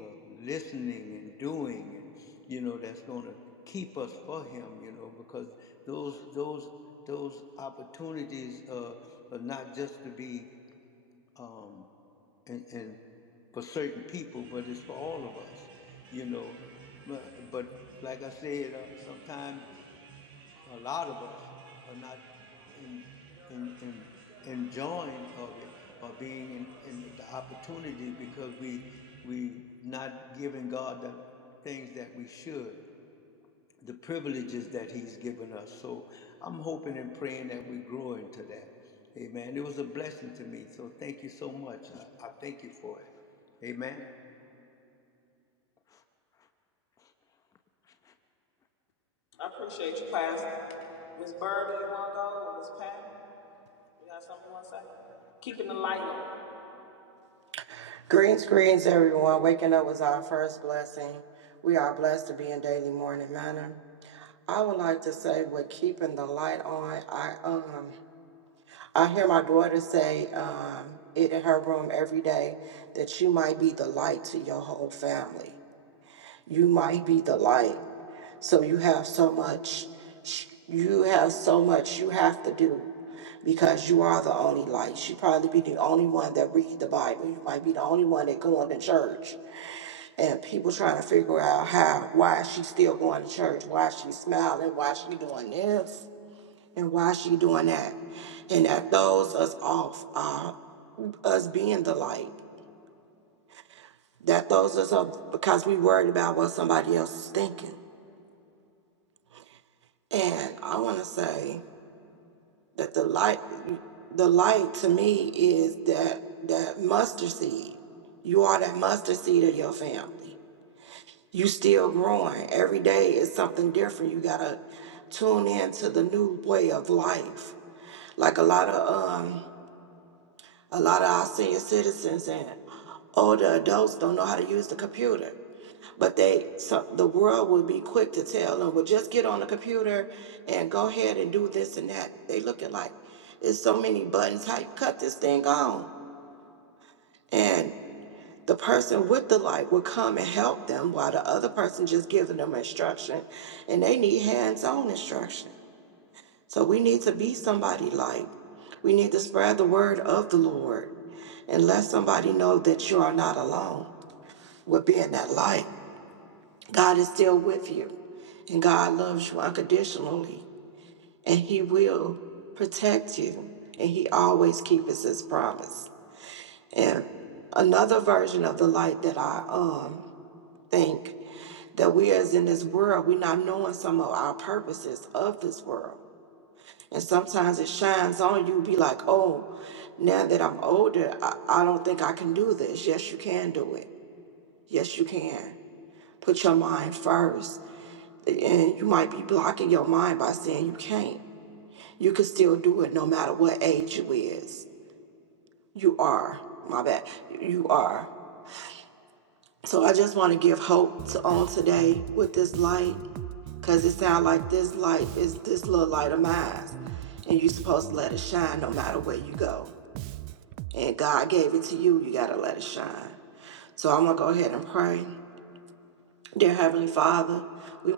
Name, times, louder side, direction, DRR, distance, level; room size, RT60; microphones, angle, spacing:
voice 1, 0.0-3.4 3.7-6.7 7.1-10.5 11.3-11.9 12.5-13.0 13.5-16.7 17.1-17.7 18.0-19.8 20.7-21.5 21.9-22.2 22.8-23.0 23.5-24.1 24.4-31.2 31.6-32.8 33.8-38.7 39.1-43.1 43.6-44.1 45.9-46.0 46.4-46.5 47.0-47.1 47.8-48.1, left 6 dB, 25° left, 7 dB, 1.3 m, -40 dB
Saxophone plays at a Romanian spring festival, 14.3-29.3, right 5 dB, 35° right, 5.9 m, -53 dB
voice 2, 49.4-50.4 50.7-50.8 51.2-53.0 54.0-54.9 55.4-56.3, left 5 dB, 75° left, 1 dB, 3.7 m, -35 dB
voice 3, 57.5-61.2 61.6-63.8 64.1-68.0 68.7-75.5 76.2-77.8 78.2-79.9 80.2-82.9 83.2-95.9 96.8-100.5 101.0-102.3 104.2-107.8 109.3-109.4 110.1-111.6 112.8-113.8 114.1-117.8 118.2-120.3 120.8-121.0 121.3-127.5 127.8-129.5 130.7-135.3 135.8-142.9 143.2-145.9 147.3-147.8 148.5-155.5 156.5-158.3 158.8-160.9 161.2-163.9 164.7-165.7 166.7-167.9 168.5-170.4 171.3-172.2 172.6-173.5 173.8-175.8 176.2-177.1 177.5-180.0 180.7-186.0 186.9-193.9 194.7-195.5 196.2-197.6 197.8-198.0 198.3-201.2 201.8-204.6 205.7-208.1 208.5-208.8 209.6-213.0 213.6-216.7 217.3-219.7 220.7-223.2 223.4-225.2 226.3-227.9, right 10 dB, 80° right, 16 dB, 0.7 m, -25 dB
Bass guitar, 211.0-220.9, right 20 dB, 50° right, 0.4 m, -38 dB
24.5 x 24.5 x 5.4 m, 3.0 s
hypercardioid pair, 105°, 15 cm